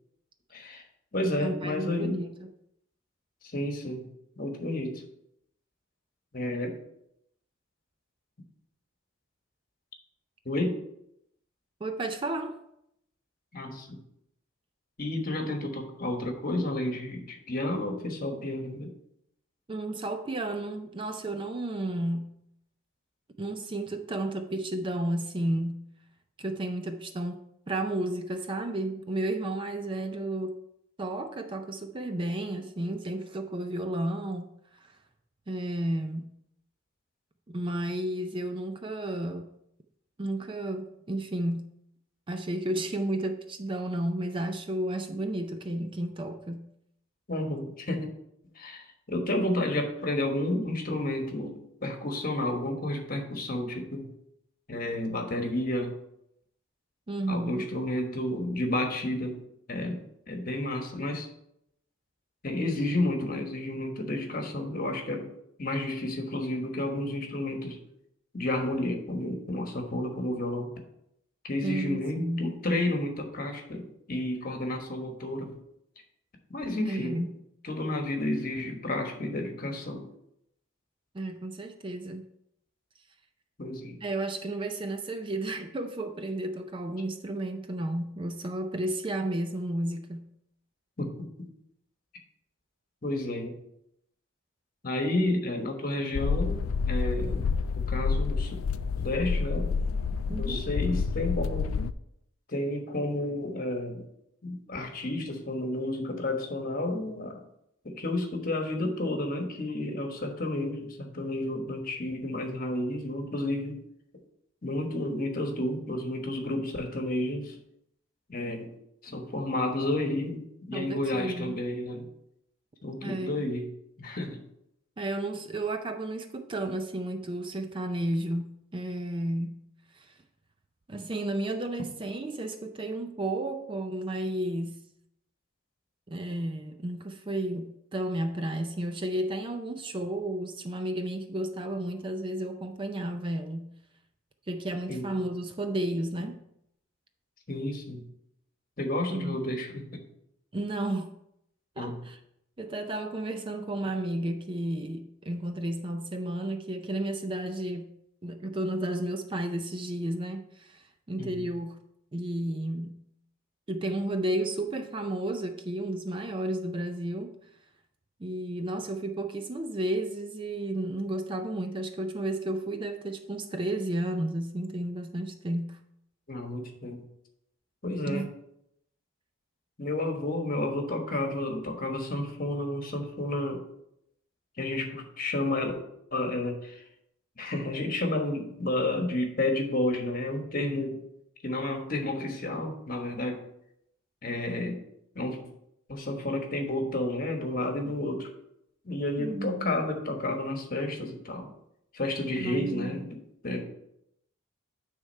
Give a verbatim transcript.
Pois É é, um país mas muito aí bonito. sim, sim, muito bonito. É, oi? Oi, pode falar. Ah, sim. E tu já tentou tocar outra coisa além de, de piano ou foi só o piano, né? Hum, só o piano. Nossa, eu não, não sinto tanta aptidão assim, que eu tenho muita aptidão pra música, sabe? O meu irmão mais velho toca, toca super bem, assim, sempre tocou violão, mas eu nunca, nunca, enfim, achei que eu tinha muita aptidão, não, mas acho, acho bonito quem, quem toca. Uhum. Eu tenho vontade de aprender algum instrumento percussional, alguma coisa de percussão, tipo é, bateria, algum Uhum. instrumento de batida. É, é bem massa, mas é, exige muito, né? Exige muita dedicação. Eu acho que é mais difícil, inclusive, do que alguns instrumentos de harmonia, como, como a sanfona, como o violão, que exige Sim, sim. muito treino, muita prática e coordenação motora. Mas, enfim, né? É, Tudo na vida exige prática e dedicação. é, com certeza. Pois é. É, eu acho que não vai ser nessa vida que eu vou aprender a tocar algum instrumento, não. Vou só apreciar mesmo música. Pois é. Aí, é, na tua região, é, no caso do Sudeste, né? Uhum. Vocês têm como, têm como é, artistas, como música tradicional, a- o que eu escutei a vida toda, né? Que é o sertanejo, o sertanejo antigo, mais raiz, né? Inclusive muito, muitas duplas, muitos grupos sertanejos é, são formados aí, e Então, em Goiás daqui, né? também, né? São tudo É. daí. É, eu não, eu acabo não escutando, assim, muito sertanejo. É, assim, na minha adolescência eu escutei um pouco, mas é, nunca foi tão minha praia, assim. Eu cheguei até em alguns shows, tinha uma amiga minha que gostava muito, às vezes eu acompanhava ela. Porque aqui é muito Sim, famoso os rodeios, né? sim, sim. Você gosta de rodeio? Não. Não. Eu até estava conversando com uma amiga que eu encontrei esse final de semana, que aqui na minha cidade, eu tô na cidade dos meus pais esses dias, né? Uhum. Interior. E, e tem um rodeio super famoso aqui, um dos maiores do Brasil. E, nossa, eu fui pouquíssimas vezes e não gostava muito. Acho que a última vez que eu fui deve ter tipo uns treze anos, assim, tem bastante tempo. Não, muito bem. Pois é. Meu avô, meu avô tocava, tocava sanfona, uma sanfona que a gente chama ela, a gente chama ela de pé de bode, né? É um termo que não é um termo oficial, na verdade. É, é um, uma sanfona que tem botão, né? De um lado e do outro. E aí ele Uhum. tocava, ele tocava nas festas e tal. Festa de reis, né? Uhum. É,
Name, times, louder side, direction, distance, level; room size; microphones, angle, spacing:
voice 1, 0.5-0.8 1.1-2.2 3.4-4.1 4.4-5.0 6.3-6.8 10.4-10.8 13.5-14.0 15.0-18.9 47.3-48.1 48.5-54.1 54.7-56.0 57.3-59.4 59.7-61.3 62.4-65.3 65.6-67.8 68.3-70.7 71.4-75.6 76.5-77.3 77.6-80.1 83.6-84.0 91.0-91.5 93.0-93.6 94.8-96.6 96.9-97.5 97.8-98.5 99.0-99.7 100.3-101.7 102.5-104.1 104.4-107.4 107.8-113.8 114.6-117.6 118.3-118.7 119.0-122.1 122.8-123.7 124.0-124.4 144.9-145.2 147.5-148.1 148.8-150.0 151.8-152.0 161.2-161.5 176.3-177.0 177.8-178.3 179.8-183.6 184.6-185.8 186.1-186.8 187.4-191.0 191.4-193.4 194.2-194.8 195.1-195.4 195.9-198.3 198.8-201.5 201.9-203.2 203.4-203.7, left 1 dB, 45° left, 1.3 m, -31 dB
voice 2, 1.4-2.5 11.8-12.6 19.7-22.3 23.4-25.8 26.4-30.6 31.0-35.0 35.5-36.3 37.5-39.5 40.2-41.7 42.3-46.7 57.1-57.6 71.6-72.5 76.9-77.4 81.1-82.3 84.0-90.3 100.3-100.6 120.7-121.6 123.0-123.4 125.0-129.6 129.9-130.1 130.9-134.8 136.1-143.7 144.5-146.4 149.1-149.4 150.5-151.1 151.8-152.2 152.6-157.9 158.2-161.8 162.1-163.0 163.7-167.4 168.2-175.8 178.1-178.3 199.1-199.7 202.3-203.1, right 1 dB, 25° right, 0.4 m, -32 dB
sound 1, 96.1-101.9, left 5 dB, 85° left, 0.4 m, -29 dB
9.5 x 3.6 x 5.4 m
head